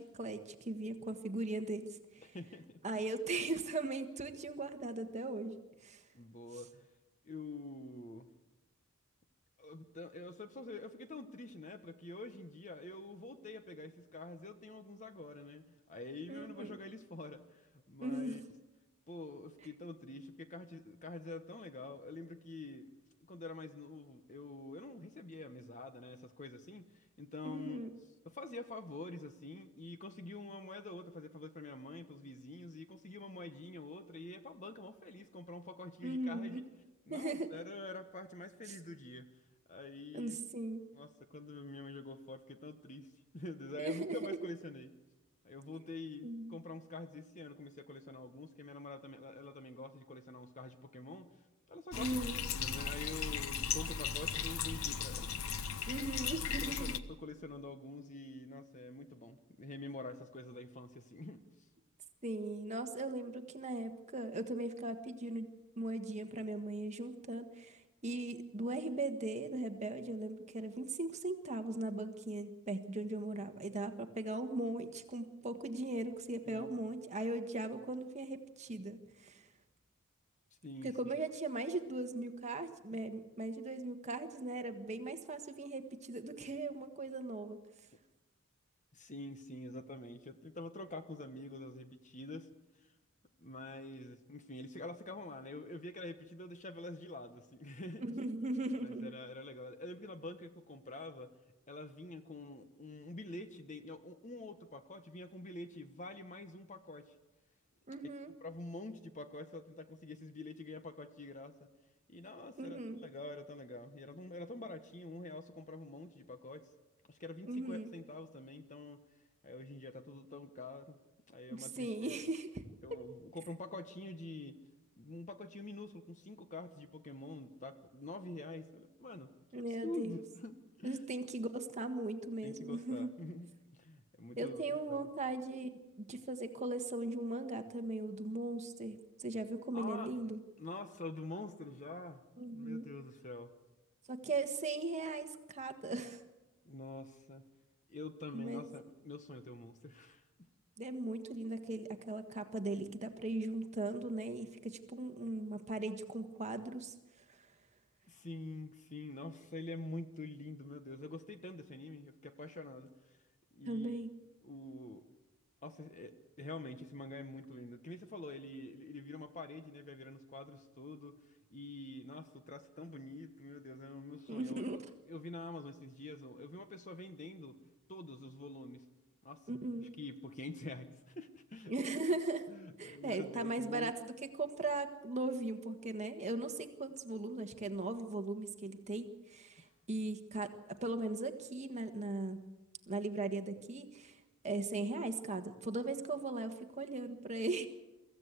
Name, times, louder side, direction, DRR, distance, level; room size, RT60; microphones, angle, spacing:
voice 1, 0.0-2.3 2.8-6.0 16.3-16.8 18.0-18.4 27.4-27.9 36.0-36.6 37.1-37.5 38.7-38.8 40.1-40.9 43.8-44.4 46.2-46.6 51.9-52.4 55.9-57.0 62.2-79.4 80.8-87.6 98.0-99.1 107.9-108.3 112.6-113.0 117.4-117.9 121.5-122.6 122.9-123.0 129.5-130.2 130.8-133.1 134.4-140.4 142.4-142.9 144.1-146.2 148.3-148.6 150.8-156.9 163.7-164.1 174.3-174.8 179.5-179.9 181.7-182.5 182.8-192.4 192.9-194.2 194.4-197.7, right 2 dB, 30° right, 7 dB, 1.5 m, -39 dB
voice 2, 2.2-3.0 6.1-6.8 7.2-8.3 9.6-18.4 19.1-22.9 23.2-27.8 28.2-36.6 37.1-39.3 39.7-40.4 40.9-43.1 43.3-44.9 45.4-51.3 51.7-52.2 52.5-55.7 56.6-61.4 76.5-76.8 80.6-80.9 82.9-83.0 88.9-92.5 93.4-98.0 98.8-101.3 101.7-107.1 108.4-111.5 112.1-116.7 117.1-119.0 119.4-121.0 121.3-122.2 122.8-124.6 125.0-129.3 129.5-130.5 130.8-131.0 132.4-134.6 134.9-135.1 139.7-142.2 142.5-143.5 146.6-147.4 147.9-150.5 158.1-162.9 163.5-164.0 164.4-165.0 165.6-171.2 171.5-177.6 177.9-178.8 179.2-182.0 182.5-183.9 189.6-189.7, left 2 dB, 35° left, 9 dB, 1.2 m, -47 dB
Bathtub (filling or washing), 51.9-57.0, left 7 dB, 70° left, 0.9 m, -37 dB
23.5 x 15.0 x 8.2 m, 1.1 s
head